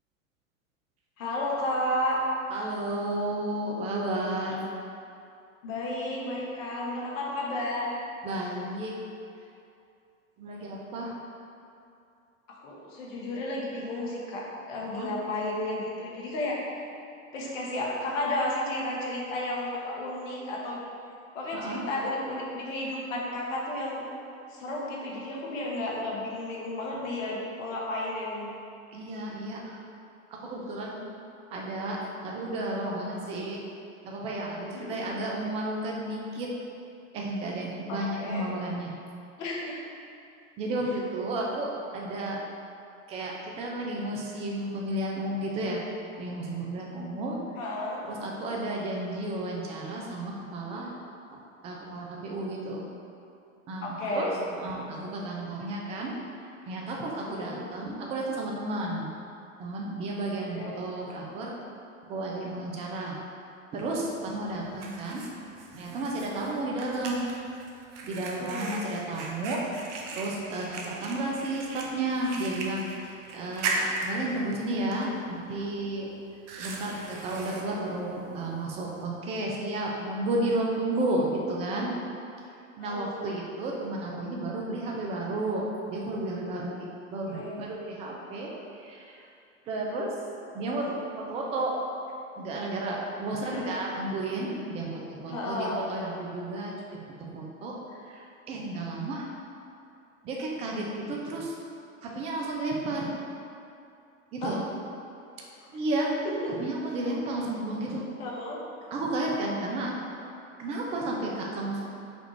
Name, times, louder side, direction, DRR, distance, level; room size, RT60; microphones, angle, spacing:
voice 1, 1.2-2.2 5.6-7.9 12.6-16.6 17.3-20.8 21.3-24.0 24.5-28.5 34.7-35.2 37.9-38.5 39.4-39.8 47.6-48.0 53.8-54.4 57.3-57.6 60.5-60.7 68.4-68.8 82.8-83.1 87.3-87.6 93.3-93.8 95.3-95.8 104.4-104.6 106.2-106.6 108.2-108.6, left 1 dB, 65° left, -4 dB, 1.1 m, -33 dB
voice 2, 2.5-4.7 8.2-8.9 10.4-11.2 14.9-15.1 21.5-21.8 28.9-29.7 30.3-31.0 31.5-33.6 34.0-36.5 37.1-38.9 40.6-42.4 43.1-45.9 46.2-47.4 48.1-50.9 51.6-52.9 53.7-56.1 56.7-59.2 59.6-61.6 62.1-63.2 63.7-65.2 65.7-67.3 68.0-72.9 73.3-76.1 76.6-81.9 82.8-86.9 87.1-89.2 89.7-90.1 90.4-91.8 92.4-97.0 97.3-97.8 98.1-99.3 100.2-101.5 102.0-103.1 104.3-104.6 105.7-106.2 106.6-108.0 108.9-109.9 110.6-111.9, right 2 dB, 15° right, -2 dB, 0.3 m, -32 dB
Fire, 64.1-79.0, right 3 dB, 60° right, 0.7 m, -39 dB
5.1 x 2.4 x 3.1 m, 2.6 s
hypercardioid pair, 95°, 42 cm